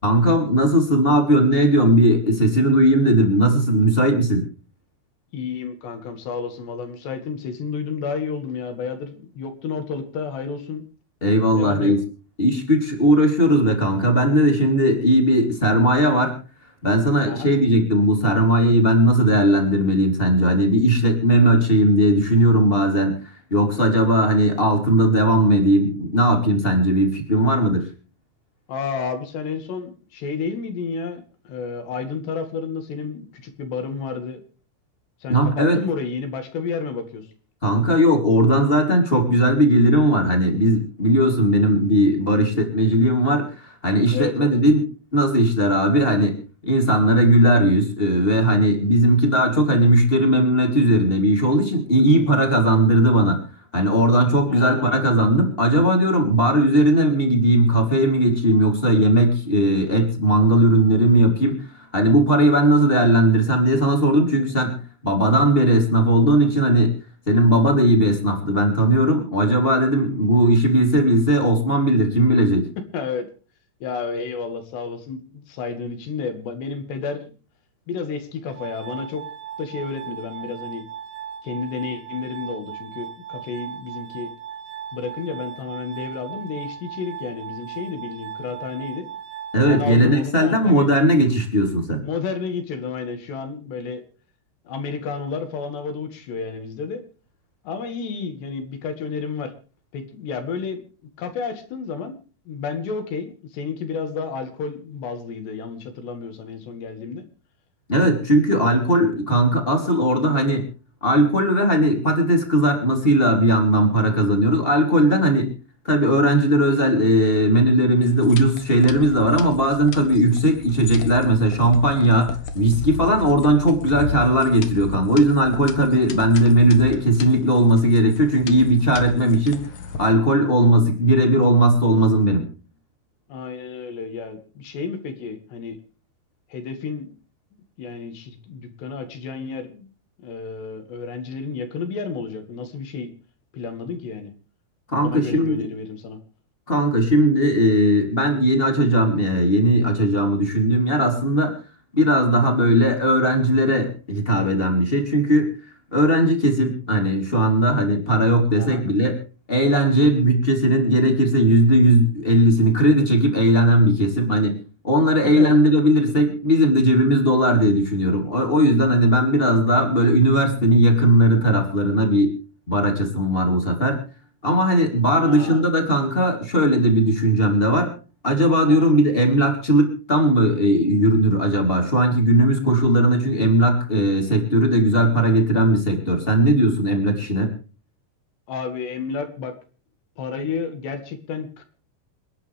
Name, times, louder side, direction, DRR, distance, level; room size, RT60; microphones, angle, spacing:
voice 1, 0.0-4.4 11.2-12.0 12.4-16.3 16.8-23.2 23.5-27.9 35.3-35.8 37.6-46.4 46.6-53.4 53.7-61.6 61.9-64.8 65.0-66.9 67.3-72.7 89.5-92.0 107.9-110.6 111.0-115.5 115.8-129.6 130.0-132.5 144.9-145.6 146.7-151.5 151.9-155.5 155.9-159.2 159.5-164.5 164.8-172.3 172.7-174.0 174.4-177.9 178.2-187.5, right 1 dB, 15° left, 3 dB, 2.9 m, -18 dB
voice 2, 5.3-10.9 11.5-11.9 17.2-17.5 28.7-34.4 35.2-37.3 44.1-44.5 54.5-55.1 72.9-73.3 73.8-77.3 77.9-79.3 79.6-80.9 81.4-84.3 84.9-89.1 89.7-90.9 92.0-94.0 94.7-97.0 97.7-99.5 99.9-100.8 101.2-102.2 102.5-107.3 108.7-108.8 133.3-135.8 136.5-137.1 137.8-139.9 140.2-143.1 143.5-144.3 145.0-146.2 158.6-158.8 165.4-165.5 175.1-175.6 178.7-178.9 188.5-189.6 190.2-191.6, left 5 dB, 60° left, 8 dB, 3.8 m, -31 dB
Glass, 78.5-90.5, right 8 dB, 55° right, 3.5 m, -37 dB
sound 1, 118.0-130.1, left 5 dB, 80° left, 1.7 m, -34 dB
28.0 x 10.5 x 3.4 m, 0.37 s
omnidirectional pair, 6.0 m